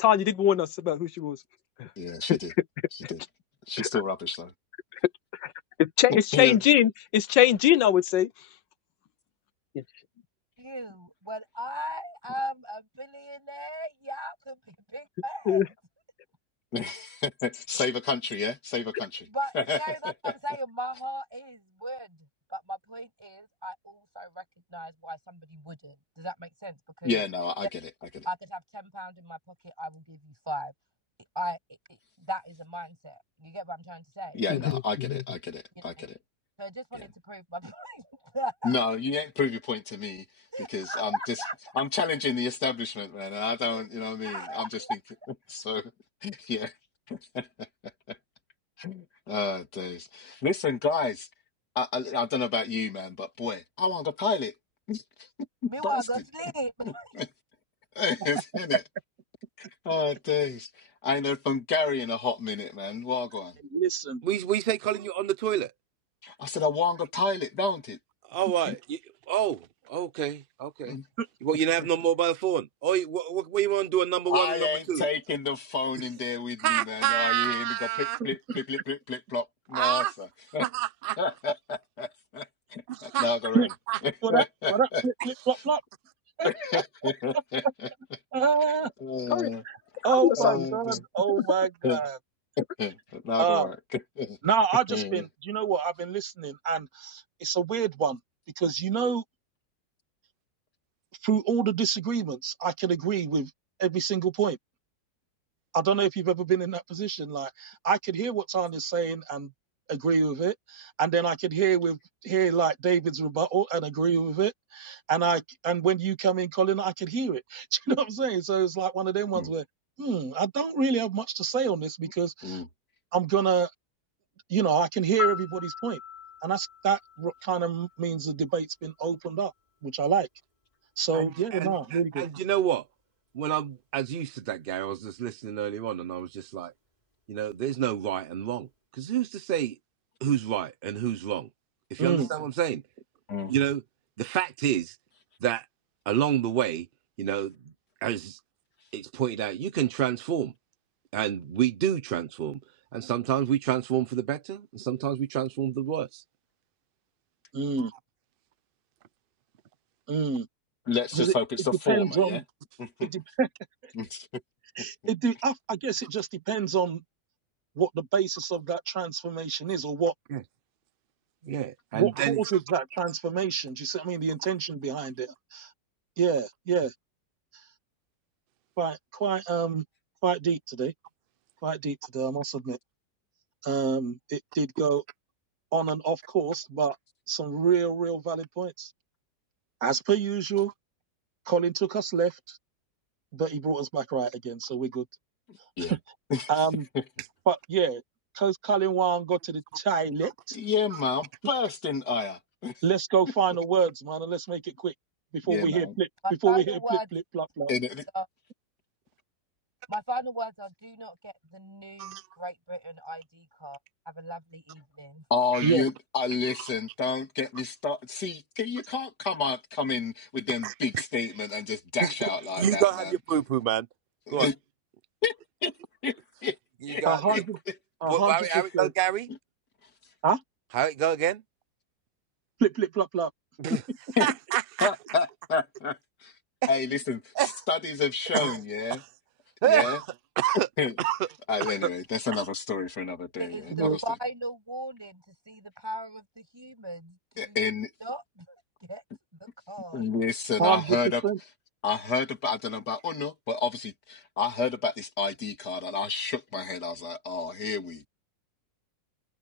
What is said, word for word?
Tanya did warn us about who she was. Yeah, she did. She did. She's still rubbish though. It's, cha- it's changing. It's changing, I would say. You. When I am a billionaire, y'all could be big fans. Save a country, yeah? Save a country. But you know, that's what I'm saying. My heart is would. But my point is, I also recognise why somebody wouldn't. Does that make sense? Because yeah, no, I get it. I get it. I could have ten pounds in my pocket. I will give you five. I it, it, that is a mindset. You get what I'm trying to say? Yeah, no, I get it. I get it. You know? I get it. So I just wanted yeah. to prove my point. No, you ain't prove your point to me because I'm just I'm challenging the establishment, man. And I don't, you know what I mean? I'm just thinking. So, yeah. Oh, days. Listen, guys. I, I I don't know about you, man, but boy, I want to pilot. Me want to sleep. Isn't it? Oh, days. I know from Gary in a hot minute, man. Well, go on. Listen. We we say, Colin, you're on the toilet. I said I want to toilet, don't it? Oh, right. You, oh, okay, okay. What, you don't have no mobile phone? Oh, you, what, what, what you want to do? A number one, I number ain't two? Taking the phone in there with me, man. No, you hear me go flip, flip, flip, flip, flip, flip, flop. No, sir. No, go ring. What up? What up? Flip, flip, flop, flop. uh, oh, my God. Oh, my God. No, uh, no, I've just been, you know what, I've been listening and it's a weird one because, you know, through all the disagreements, I can agree with every single point. I don't know if you've ever been in that position. Like, I could hear what Tanya's saying and agree with it. And then I could hear with, hear like David's rebuttal and agree with it. And I, and when you come in, Colin, I could hear it. Do you know what I'm saying? So it's like one of them ones mm. where, Hmm, I don't really have much to say on this because mm. I'm gonna, you know, I can hear everybody's point, and that's that kind of means the debate's been opened up, which I like. So and, yeah, and, no, really good. And you know what? When I'm, as you said that, Gary, I was just listening earlier on, and I was just like, you know, there's no right and wrong because who's to say who's right and who's wrong? If you mm. understand what I'm saying, mm. you know, the fact is that along the way, you know, as it's pointed out, you can transform, and we do transform, and sometimes we transform for the better, and sometimes we transform for the worse. Mm. Mm. Let's just it, hope it's it the former. On, yeah? it, depends, it de- I, I guess it just depends on what the basis of that transformation is, or what. Yeah. Yeah. And what then causes that transformation? Do you see what I mean? The intention behind it. Yeah. Yeah. Quite, quite, um, quite deep today. Quite deep today, I must admit. Um, it did go on and off course, but some real, real valid points. As per usual, Colin took us left, but he brought us back right again, so we're good. Yeah. um, but yeah, because Colin Wan got to the toilet. Yeah, man, bursting ire. Let's go final words, man, and let's make it quick before yeah, we man. hear flip, before we hear flip, flip, flop, flop. My final words are: do not get the new Great Britain I D card. Have a lovely evening. Oh, yeah. you! I uh, listen. Don't get me started. See, you can't come out, come in with them big statement and just dash out like you that. You gotta man. have your poo poo, man. Go on. you got how, how, how it go, Gary? Huh? How it go again? Flip, flip, flop, flop. Hey, listen. Studies have shown, yeah. Yeah. uh, anyway, that's another story for another day. It's the final warning to see the power of the human. In not get the card. Listen, I heard about, I heard about, I don't know about, oh no, but obviously, I heard about this I D card and I shook my head. I was like, oh, here we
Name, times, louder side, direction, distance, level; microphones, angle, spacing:
voice 1, 0.0-1.4 1.8-1.9 2.3-2.4 3.8-3.9 5.4-5.5 5.8-8.3 9.7-9.8 15.5-15.7 34.5-34.8 35.1-35.2 89.3-89.5 90.1-90.6 91.4-91.5, left 12 dB, 80° left, 1.5 m, -22 dB
voice 2, 2.0-2.5 2.9-3.2 3.7-4.5 6.1-6.6 16.7-19.3 19.5-19.8 27.0-27.8 28.1-28.3 34.3-36.1 36.9-37.0 38.6-40.2 40.7-41.2 41.8-44.8 45.5-45.9 46.2-46.7 47.1-47.7 48.1-48.2 48.8-51.3 51.7-54.5 54.9-55.0 55.6-56.0 57.2-57.3 58.0-58.8 59.8-60.7 61.0-63.6 66.2-68.0 68.7-68.8 70.8-71.1 71.8-71.9 74.3-80.3 80.5-80.7 81.2-82.5 82.7-83.7 84.0-85.0 86.4-87.6 89.0-89.6 90.4-91.0 91.8-92.0 92.6-94.4 94.9-95.2 119.3-119.5 122.4-122.7 143.3-143.5 160.9-162.4 162.8-163.1 163.9-164.3 195.8-196.0 196.3-196.5 196.9-197.0 200.5-202.7 205.5-205.9 207.7-208.0 215.3-223.1 224.3-224.5 225.2-225.4 225.6-225.7 226.0-226.2 226.4-226.5 226.9-227.0 227.3-227.4 228.5-228.6 234.2-234.3 234.8-236.3 236.7-237.3 237.7-239.0 239.7-240.0 240.8-240.9 241.5-243.5 243.8-243.9 247.4-247.9 249.9-251.2 251.8-258.1, left 4 dB, 65° left, 3.2 m, -30 dB
voice 3, 10.6-15.6 19.3-22.2 22.5-24.4 24.7-27.2 28.2-30.7 31.3-34.6 35.7-36.1 36.6-38.8 40.5-41.8 43.7-43.9 44.2-45.0 55.6-57.2 206.2-207.1 208.1-208.3 209.9-213.8 214.0-215.2 243.4-247.6 248.0-249.0 249.7-250.0, right 1 dB, 10° right, 8.1 m, -36 dB
voice 4, 63.7-64.2 71.2-71.3 83.5-83.7 84.2-85.8 86.4-86.8 88.3-88.9 89.7-89.8 90.0-92.2 93.4-93.7 94.4-98.2 98.6-99.2 101.2-103.5 103.8-104.6 105.7-109.5 109.9-119.6 120.0-122.6 123.1-123.7 124.5-126.0 126.4-129.5 129.8-130.3 131.0-132.2 142.0-142.3 157.5-157.9 160.1-160.5 161.1-161.3 161.9-162.4 163.0-163.5 164.8-167.0 167.8-170.1 171.9-175.7 176.2-176.9 178.8-179.8 180.2-180.9 181.6-182.8 183.6-185.0 185.7-187.0 187.3-188.9 189.8-190.7 191.5-192.6 193.3-195.1 195.9-196.0 196.5-196.9 197.5-198.0 198.4-200.6 202.8-204.9 205.3-206.1 206.4-206.8 207.1-207.7 215.6-215.8 227.1-227.6 228.0-228.4 228.7-228.9 230.2-230.4 232.6-233.3 243.7-244.0 250.6-251.4, right 6 dB, 55° right, 2.0 m, -27 dB
voice 5, 64.2-65.7 68.3-69.0 69.3-71.0 71.4-75.1 76.6-78.2 79.7-80.1 80.6-81.2 82.9-83.3 83.9-84.0 131.1-132.8 133.3-136.7 137.3-138.7 138.9-139.8 140.2-141.5 141.9-142.8 143.5-143.8 144.2-145.0 145.4-145.6 146.1-146.9 147.2-147.6 148.0-148.4 148.9-150.5 151.1-152.6 152.9-156.2 157.8-157.9 170.3-170.4 171.4-172.4 212.0-212.2 215.5-215.7 220.6-221.0 222.0-222.1 222.6-223.9 224.3-224.5 226.8-227.2 228.1-229.3 230.7-231.4 233.6-233.8 234.2-234.9 236.6-236.7 237.4-237.6 238.3-238.6 238.9-239.0 239.6-240.1 240.4-240.7 241.0-241.2 241.6-241.9, right 11 dB, 85° right, 0.4 m, -28 dB
Piano, 125.2-128.1 136.3-136.5, left 8 dB, 20° left, 3.1 m, -35 dB
omnidirectional pair, 1.9 m